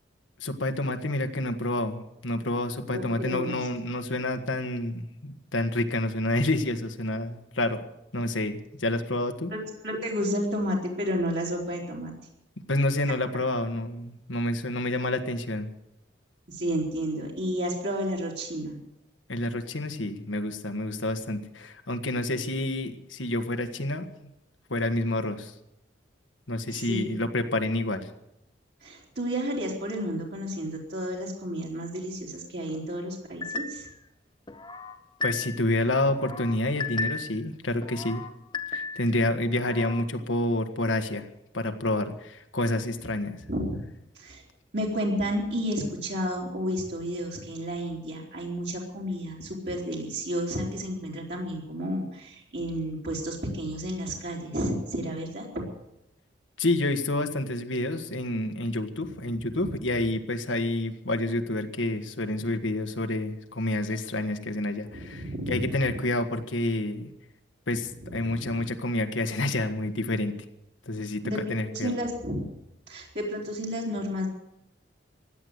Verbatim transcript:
Sopa de tomate, mira que no he probado. No he probado sopa de tomate. No, no, Uy, no suena tan, tan rica, no suena delicioso, suena raro. No sé, ¿ya la has probado no, tú? no te gusta el tomate, pero no la sopa de tomate. Pues no sé, no la he probado, no, no me, suena- no me llama la atención. Sí, entiendo. ¿Y has probado el arroz chino? El arroz chino sí, me gusta, me gusta bastante. Aunque no sé si, si yo fuera china, fuera el mismo arroz. No sé si lo Sí. preparen igual. ¿Tú viajarías por el mundo conociendo todas las comidas más deliciosas que hay en todos los países? Pues si tuviera la oportunidad y el dinero, sí, claro que sí. Tendría, viajaría mucho por, por Asia para probar cosas extrañas. Me cuentan y he escuchado o visto videos que en la India hay mucha comida súper deliciosa que se encuentra también como en puestos pequeños en las calles. ¿Será verdad? Sí, yo he visto bastantes videos en, en YouTube, en YouTube, y ahí pues hay varios youtubers que suelen subir videos sobre comidas extrañas que hacen allá. Que hay que tener cuidado porque pues hay mucha, mucha comida que hacen allá muy diferente. Entonces sí De toca tener pronto si cuidado. las, de pronto si las normas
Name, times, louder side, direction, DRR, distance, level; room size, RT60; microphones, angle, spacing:
voice 1, 0.4-7.8 8.1-9.5 12.7-15.7 19.3-24.1 24.7-25.5 26.5-28.1 35.2-38.2 38.7-41.3 41.5-43.4 56.6-67.1 67.7-70.3 70.8-71.2 71.5-72.0, left 1 dB, 85° left, 7 dB, 1.6 m, -28 dB
voice 2, 2.9-3.6 9.5-12.1 16.5-18.8 26.7-27.1 28.8-33.9 43.5-43.8 44.2-44.4 44.7-55.6 59.0-59.7 64.9-65.8 68.0-68.7 71.2-72.5 72.9-74.3, equal, 60° right, -3 dB, 3.6 m, -31 dB
sound 1, 33.4-34.0 34.5-35.7 36.1-37.4 37.8-39.2 39.6-40.1, left 3 dB, 25° left, 0.9 m, -35 dB
16.0 x 11.0 x 8.1 m, 0.84 s
head